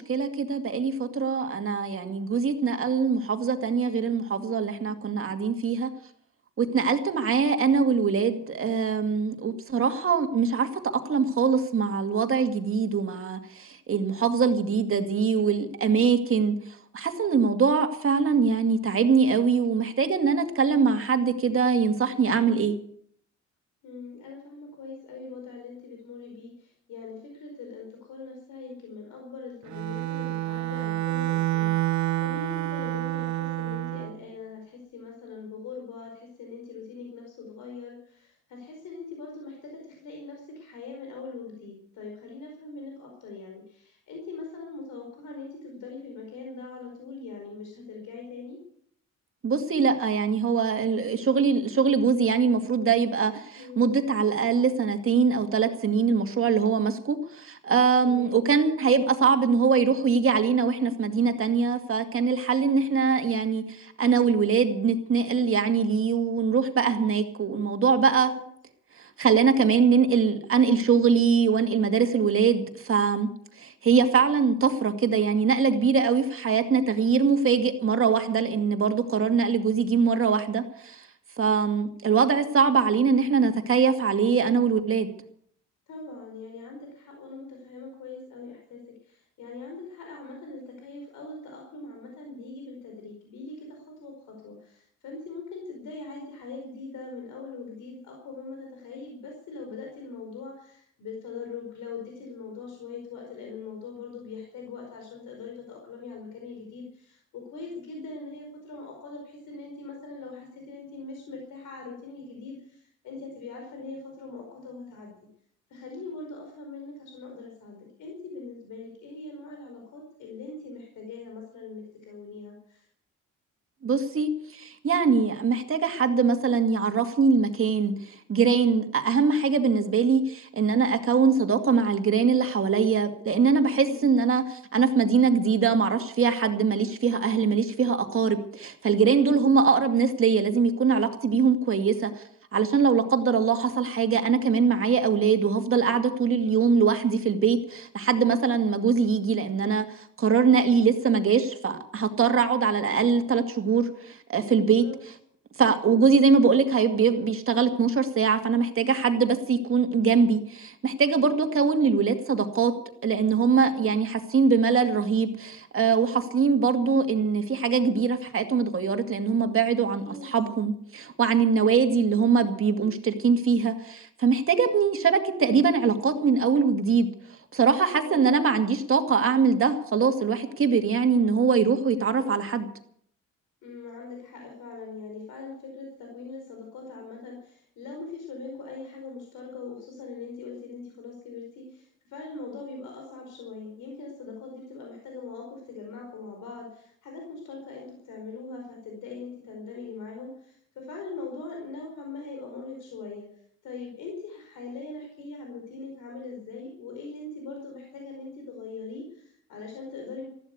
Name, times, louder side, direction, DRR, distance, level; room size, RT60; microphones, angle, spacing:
voice 1, 0.0-5.9 6.6-10.7 11.1-16.5 16.9-22.8 49.4-68.3 69.2-73.3 73.6-81.0 81.4-85.1 123.8-127.9 128.3-142.1 142.5-154.8 155.6-162.7 163.0-177.1 177.5-182.7, right 5 dB, 45° right, 6 dB, 2.3 m, -22 dB
voice 2, 23.8-48.6 53.5-53.9 58.0-58.5 68.0-68.4 77.4-77.6 85.9-115.1 115.7-122.9 129.6-130.0 133.8-134.1 139.0-139.4 154.5-155.0 163.5-163.9 170.1-170.3 177.9-178.2 182.0-182.4 183.6-203.3 203.6-210.3, left 4 dB, 80° left, 1 dB, 5.1 m, -41 dB
Bowed string instrument, 29.7-34.2, right 16 dB, 70° right, 0.6 m, -28 dB
14.5 x 12.0 x 8.2 m, 0.64 s
cardioid pair, 90°, 30 cm